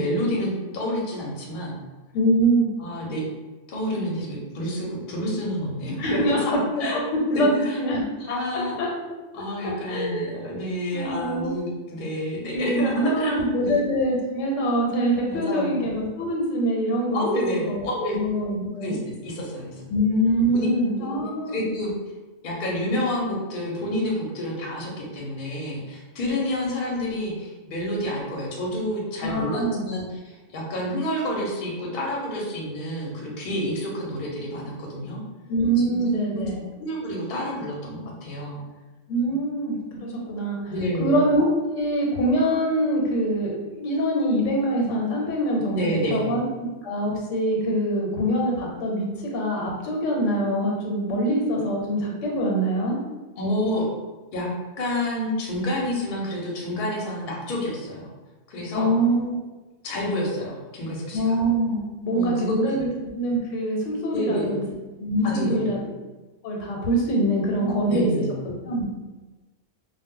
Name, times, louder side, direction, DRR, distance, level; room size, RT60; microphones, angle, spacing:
voice 1, 0.0-1.8 2.8-3.2 3.7-7.0 7.3-7.8 8.3-8.7 9.3-13.8 15.3-15.8 17.1-18.2 18.8-19.9 20.5-20.7 21.0-21.1 21.5-21.9 22.4-35.2 35.8-36.0 36.3-36.4 36.8-38.6 40.7-41.2 45.7-46.3 53.4-53.8 54.3-54.5 54.8-58.1 58.5-58.9 59.8-61.4 62.1-62.8 64.1-64.6 65.2-65.7 67.6-68.4, left 1 dB, 50° left, -3 dB, 0.7 m, -29 dB
voice 2, 2.1-2.7 6.0-6.6 7.1-8.0 8.8-8.9 9.9-10.3 10.9-11.5 12.5-17.4 17.7-19.0 19.9-21.6 29.2-29.8 35.5-36.6 39.1-40.7 41.0-49.1 49.3-53.0 58.7-59.4 61.1-62.9 63.1-64.6 65.0-65.8 66.4-68.1 68.6-68.9, right 1 dB, 80° left, -1 dB, 1.0 m, -24 dB
2.1 x 2.1 x 3.6 m, 1.2 s
omnidirectional pair, 1.3 m